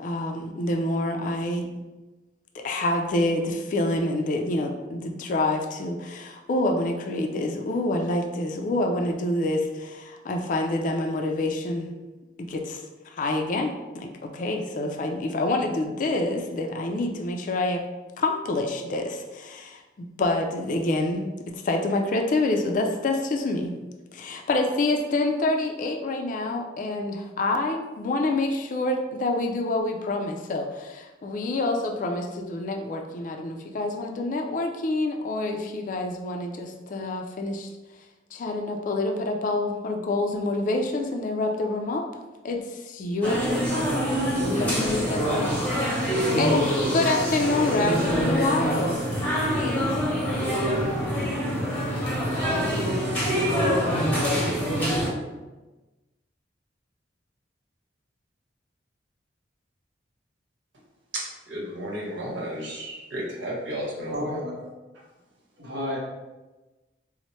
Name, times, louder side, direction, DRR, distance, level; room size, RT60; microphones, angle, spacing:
voice 1, 0.0-1.8 2.5-11.9 12.4-17.8 18.2-23.7 24.1-37.7 38.3-42.1 42.4-44.0 44.3-45.7 46.4-49.0 49.3-49.9 51.7-51.9, left 2 dB, 45° left, 3 dB, 0.3 m, -27 dB
sound 1, 43.2-55.1, equal, 10° left, 0.8 m, -25 dB
voice 2, 61.1-64.4, right 1 dB, 90° right, -3 dB, 1.0 m, -33 dB
voice 3, 64.1-64.5 65.6-66.0, left 1 dB, 60° right, -2 dB, 0.8 m, -31 dB
4.2 x 2.1 x 3.0 m, 1.1 s
head